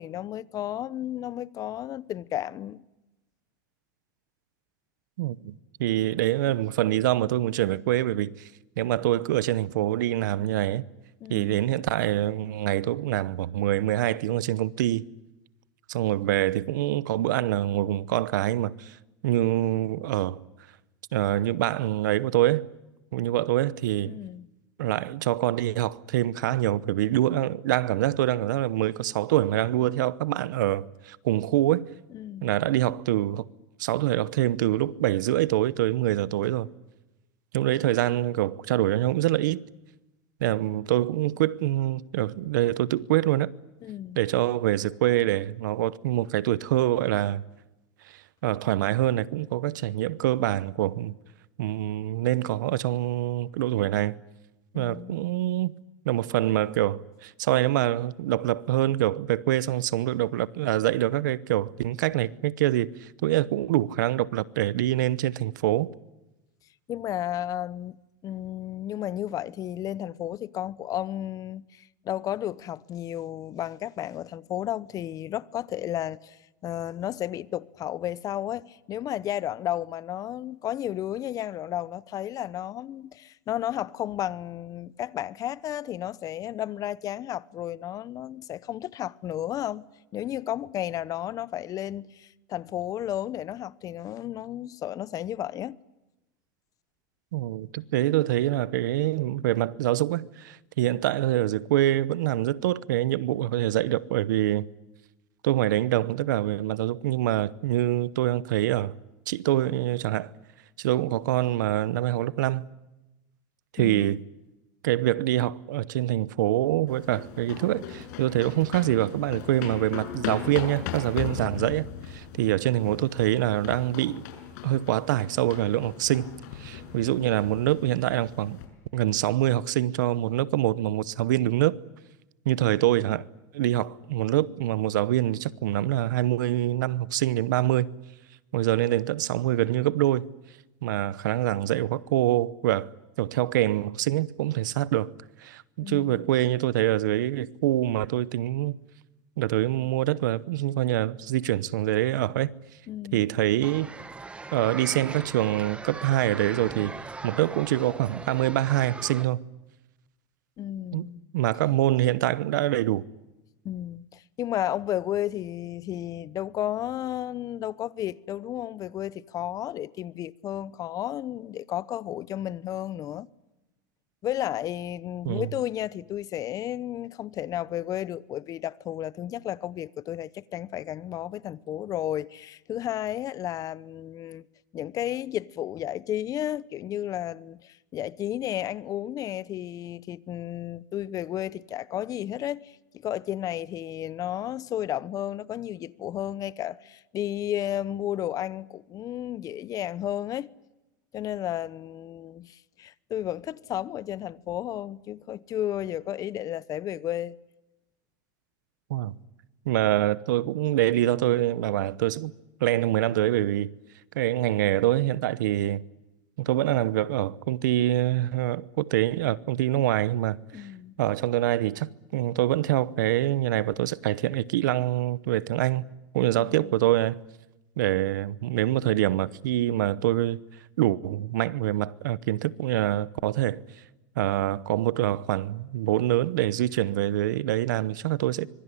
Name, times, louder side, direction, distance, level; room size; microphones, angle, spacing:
voice 1, 0.0-2.8 11.2-11.6 24.0-24.5 32.1-32.5 43.8-44.2 54.7-55.3 66.9-68.0 68.2-89.9 90.1-95.8 113.8-114.2 145.8-146.3 152.9-153.2 160.6-161.2 163.6-173.3 174.2-184.5 184.7-192.8 193.0-200.5 201.1-207.4 220.5-220.9 226.3-226.9, left 12 dB, 35° left, 0.9 m, -33 dB
voice 2, 5.2-5.5 5.8-8.5 8.8-10.8 11.3-15.1 15.9-18.9 19.2-20.4 21.1-22.7 23.1-24.2 24.8-31.9 32.4-33.5 33.8-36.7 37.5-39.6 40.4-43.5 44.2-47.4 48.4-51.1 51.6-54.2 54.7-55.8 56.0-65.9 97.3-104.7 105.4-108.9 109.3-110.3 110.8-112.7 113.7-114.2 114.8-124.2 124.6-126.3 126.6-128.6 128.9-131.8 132.4-133.3 133.5-137.9 138.5-140.3 140.8-142.9 143.2-145.1 145.4-148.8 149.4-152.5 153.1-153.9 154.5-156.9 157.2-159.4 160.9-161.1 161.3-163.1 175.2-175.5 208.9-209.1 209.7-212.3 212.6-213.7 214.1-215.8 216.4-220.7 221.0-225.8 226.1-227.2 227.8-230.4 230.8-233.6 234.2-238.5, right 14 dB, 85° right, 0.9 m, -25 dB
Up Metal Stairs Down Metal Stairs, 116.9-128.7, left 9 dB, 75° left, 6.6 m, -38 dB
sound 1, 153.6-159.3, right 3 dB, 10° right, 1.1 m, -40 dB
25.5 x 23.0 x 9.9 m
supercardioid pair, 125°, 10 cm